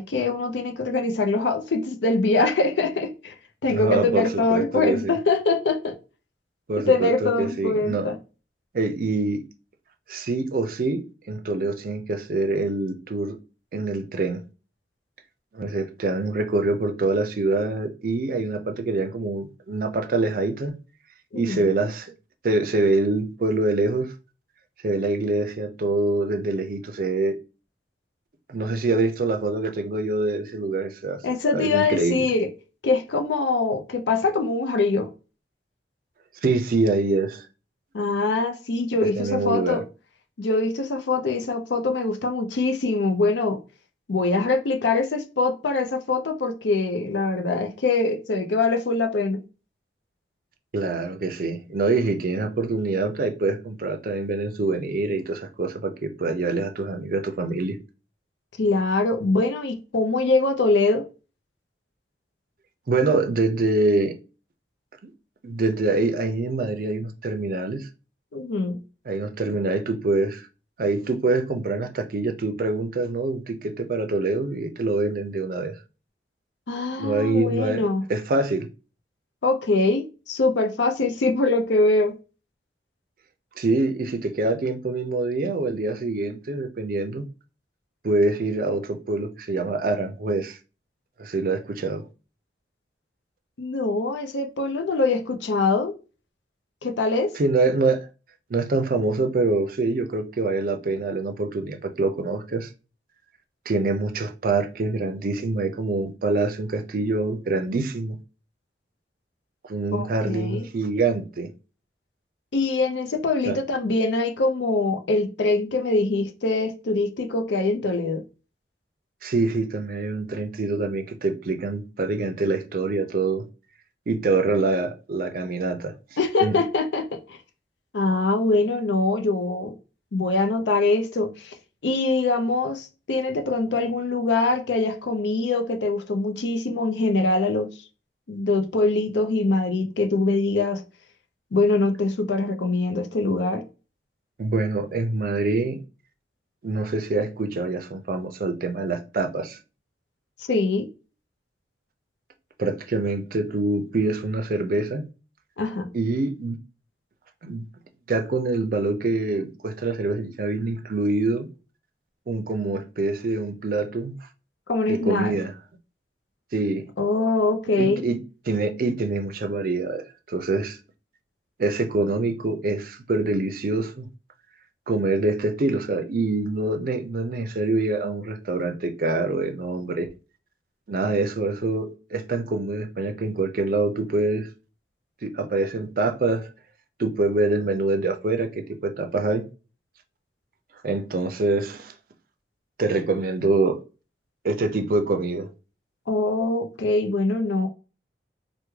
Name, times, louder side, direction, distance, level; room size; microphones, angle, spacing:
voice 1, 0.0-3.3 3.6-6.0 6.9-8.1 21.3-21.6 31.2-32.5 32.8-35.1 37.9-39.8 40.4-43.6 44.1-49.4 58.6-61.0 68.3-68.8 76.7-78.0 79.4-82.1 93.6-95.9 96.8-97.3 109.9-110.7 112.5-118.2 126.2-127.4 127.9-129.7 130.1-131.6 131.8-137.7 138.3-140.8 141.5-143.6 150.4-150.9 155.6-155.9 164.7-165.3 167.0-168.0 196.1-197.7, left 3 dB, 80° left, 0.5 m, -23 dB
voice 2, 3.7-5.2 6.7-8.1 8.7-9.4 10.1-13.4 13.7-14.4 15.5-20.7 21.3-22.1 22.4-24.1 24.8-27.4 28.5-31.2 31.5-32.3 36.4-37.5 39.2-39.8 50.7-57.8 62.9-64.1 65.4-67.9 69.1-70.5 70.8-75.8 77.0-77.8 78.1-78.7 83.6-87.2 88.0-90.6 91.2-92.0 97.3-98.1 98.5-102.7 103.7-108.2 109.7-111.5 113.5-113.6 119.2-123.4 124.1-125.9 126.4-126.6 144.4-145.8 146.6-149.6 152.6-155.0 155.9-156.6 157.4-157.6 158.1-161.5 162.3-164.1 164.9-165.5 166.5-166.8 167.7-168.2 168.5-170.8 171.6-174.1 174.9-180.1 180.9-184.5 185.2-186.5 187.0-189.4 190.8-191.9 192.8-193.8 194.4-195.5, right 3 dB, 50° right, 0.4 m, -25 dB
3.4 x 2.1 x 3.1 m
head